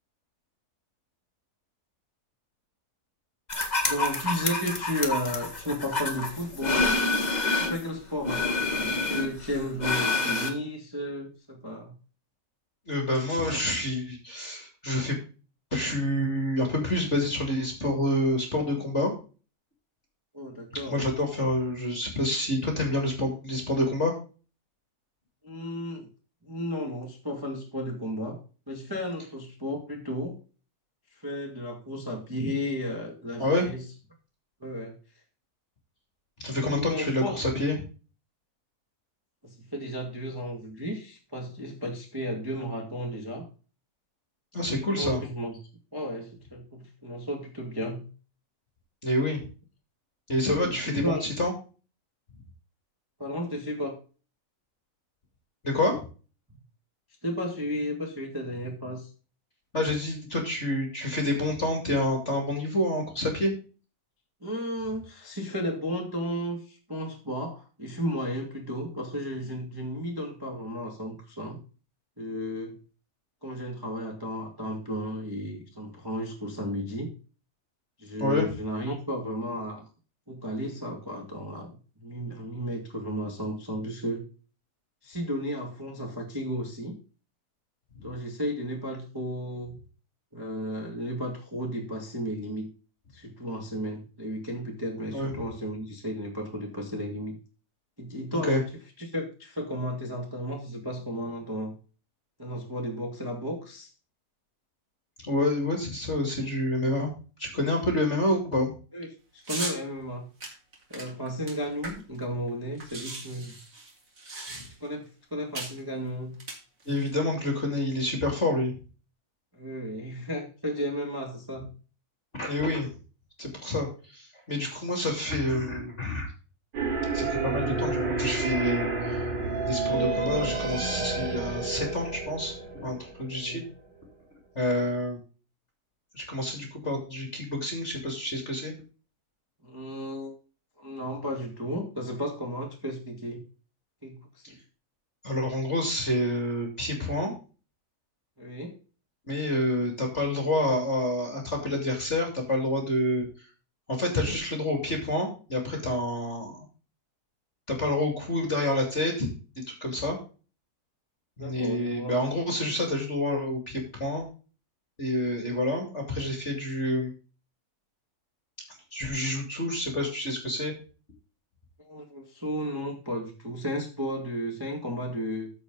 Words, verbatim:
Donc, tu disais que tu, euh, tu n'es pas fan de football. Tu fais quel sport euh, tu, tu aimes jouer au tennis, euh, je sais pas. Euh, bah moi je suis je fais je suis un peu plus basé sur les sports euh, sports de combat. Oh, Moi d'accord. j'adore faire euh, je sais pas si toi t'aimes bien le sport les sports de combat. Hmm, non, non, je ne suis pas fan de sport de combat. Mais je fais un autre sport plutôt. Je fais de la course à pied, euh, de la Ah ouais? vitesse. Ouais, ouais. Ça fait combien de temps que tu Bon, fais de la course à bon, pied? ça fait déjà deux ans aujourd'hui. Je passe- J'ai participé à deux marathons déjà. Ah c'est cool Je pense ça. que je m'en ouais, ouais, c'est très cool. Je m'en sors plutôt bien. Et oui. Et ça va, tu fais des bons petits temps? Pardon, je te suis pas. De quoi? Je t'ai pas suivi, j'ai pas suivi ta dernière phrase. Ah j'ai dit toi tu, tu fais des bons temps, t'es un, t'as un bon niveau en course à pied? Hmm, si je fais des bons temps, je pense pas. Je suis moyen plutôt, parce que je, je, je ne m'y donne pas vraiment à cent pour cent. Euh, Comme j'ai un travail à temps, à temps plein et ça me prend jusqu'au samedi, Ouais. je, je n'arrive pas vraiment à caler ça, quoi, dans, à m'y à m'y mettre vraiment à cent pour cent, puisque si donner à fond, ça fatigue aussi. Donc, j'essaye de ne pas trop, euh, de ne pas trop dépasser mes limites, surtout en semaine. Les week-ends peut-être, mais Ouais. surtout en semaine, j'essaye de ne pas trop dépasser les limites. Et, et toi, Ok. tu, tu fais, tu fais comment tes entraînements? Ça se passe comment dans ton, dans ton sport de boxe? C'est la boxe? Ouais, ouais, c'est ça, c'est du M M A. Tu connais un peu le M M A ou pas? Oui, je connais le M M A. Euh, Francine Ngannou, un Camerounais, c'est lui qui... Tu connais, tu connais Francine Ngannou? Évidemment que je le connais, il est super fort lui. Oui, oui. Il fait du M M A, c'est ça? Et oui, c'est pour ça. Mais du coup, moi, ça fait, euh, ça fait pas mal de temps du coup que je fais des sports de combat. J'ai commencé il y a sept ans, je pense, un truc du style. Euh, j'ai commencé du coup par du kickboxing, je sais pas si tu sais ce que c'est. Hmm, non, pas du tout. Ça se passe comment? Tu peux expliquer? Kickboxing. Alors en gros, c'est euh, pied-point, Oui. mais euh, t'as pas le droit à, à attraper l'adversaire, t'as pas le droit de... En fait, t'as juste le droit au pied-point, et après t'as un... t'as pas le droit au coup derrière la tête, des trucs comme ça. D'accord, je Et vois. bah, en gros, c'est juste ça, t'as juste le droit au pied-point, et, euh, et voilà. Après, j'ai fait du, du Jiu-Jitsu, je sais pas si tu sais ce que c'est. So, non, pas du tout. C'est un sport de... C'est un combat de...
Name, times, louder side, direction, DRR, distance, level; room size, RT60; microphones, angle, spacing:
sound 1, 3.5-7.8 8.2-10.5, left 3 dB, 75° left, 0.4 m, -28 dB
voice 1, 3.8-11.9 20.3-21.0 25.4-26.1 26.4-28.4 28.7-30.3 31.1-33.8 34.6-35.0 36.7-37.3 39.4-43.5 44.6-45.6 45.9-48.1 50.4-51.2 53.2-54.0 57.2-59.1 64.4-71.6 72.2-72.8 73.4-77.1 78.0-79.8 80.3-84.2 85.0-87.0 88.0-89.7 90.3-92.7 93.1-97.3 98.0-98.6 99.1-101.7 102.4-103.9 108.9-109.1 109.3-110.3 110.9-113.5 114.8-116.3 119.5-121.7 133.4-133.6 139.6-140.3 140.8-143.4 144.0-144.6 148.4-148.8 155.7-155.8 161.4-162.2 171.8-175.5, equal, 10° right, -1 dB, 1.4 m, -34 dB
voice 2, 12.9-15.2 15.7-19.1 20.9-24.1 33.4-33.7 36.4-37.8 44.5-45.2 49.0-49.5 50.3-51.5 55.6-56.0 59.7-63.5 78.2-78.4 87.9-88.1 95.1-95.3 98.3-98.6 105.2-107.1 107.4-108.7 114.6-114.7 116.9-118.8 122.4-122.9 123.4-126.3 127.1-129.2 129.6-133.6 134.5-135.2 136.1-138.7 144.4-144.5 145.2-147.3 149.3-153.5 153.9-156.6 157.7-159.3 159.6-160.2 161.4-164.3 165.0-167.1 168.9-170.7, left 1 dB, 25° left, 2 dB, 2.1 m, -28 dB
sound 2, 109.4-109.8 110.4-112.2 112.5-112.6 112.8-114.9 115.5-115.8 116.3-117.1, right 2 dB, 25° right, 2.5 m, -38 dB
sound 3, 126.7-133.5, right 3 dB, 60° right, 4.5 m, -30 dB
14.0 x 6.3 x 3.9 m, 0.36 s
omnidirectional pair, 4.0 m